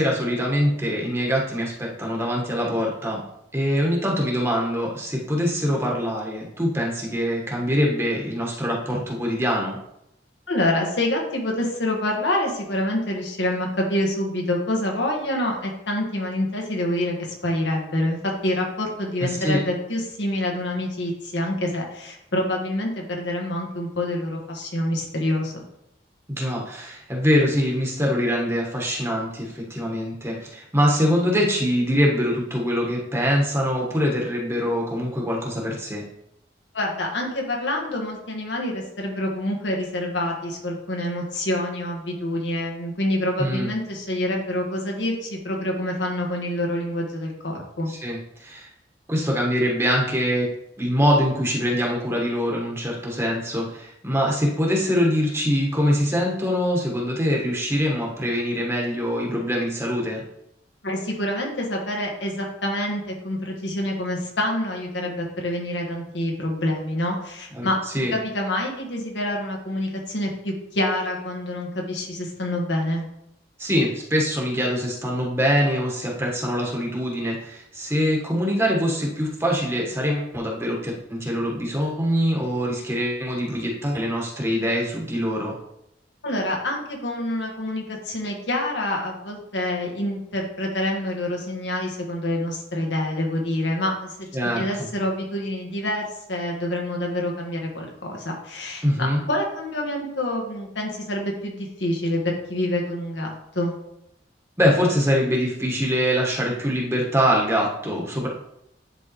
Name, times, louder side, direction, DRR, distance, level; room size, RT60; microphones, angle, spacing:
voice 1, 0.0-3.2 3.5-9.8 19.2-19.6 26.3-36.0 43.4-43.7 47.9-48.7 49.1-50.5 50.8-60.2 67.5-67.7 67.9-68.1 73.6-85.5 94.3-94.6 98.8-99.2 104.6-108.3, equal, 15° right, -2 dB, 1.3 m, -23 dB
voice 2, 10.5-17.1 17.4-25.5 36.7-47.9 60.8-67.8 68.1-73.0 86.2-94.3 94.6-103.7, left 1 dB, 90° left, 0 dB, 1.5 m, -27 dB
10.5 x 3.6 x 3.1 m, 0.80 s
head